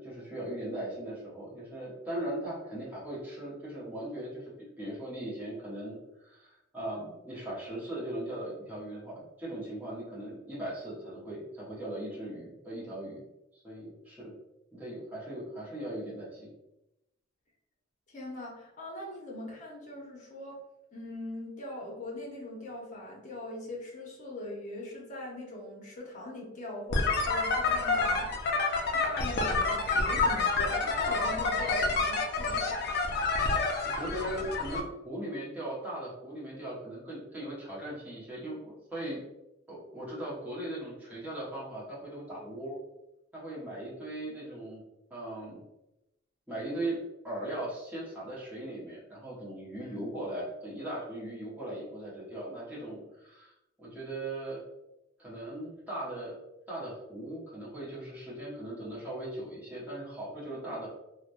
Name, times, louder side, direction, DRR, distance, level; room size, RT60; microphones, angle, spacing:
voice 1, 0.0-4.5 4.8-6.0 6.2-13.2 13.5-14.3 14.7-16.5 33.8-39.2 39.7-42.8 43.3-44.8 45.1-45.6 46.5-47.0 47.2-54.6 55.2-56.4 56.7-60.9, right 1 dB, 10° right, -7 dB, 0.8 m, -39 dB
voice 2, 18.1-20.6 20.9-28.3 29.0-32.9 49.8-50.0 60.5-60.7, left 1 dB, 40° left, -2 dB, 0.8 m, -41 dB
sound 1, 26.9-34.8, left 3 dB, 55° left, 0.4 m, -28 dB
2.9 x 2.1 x 2.5 m, 0.91 s
head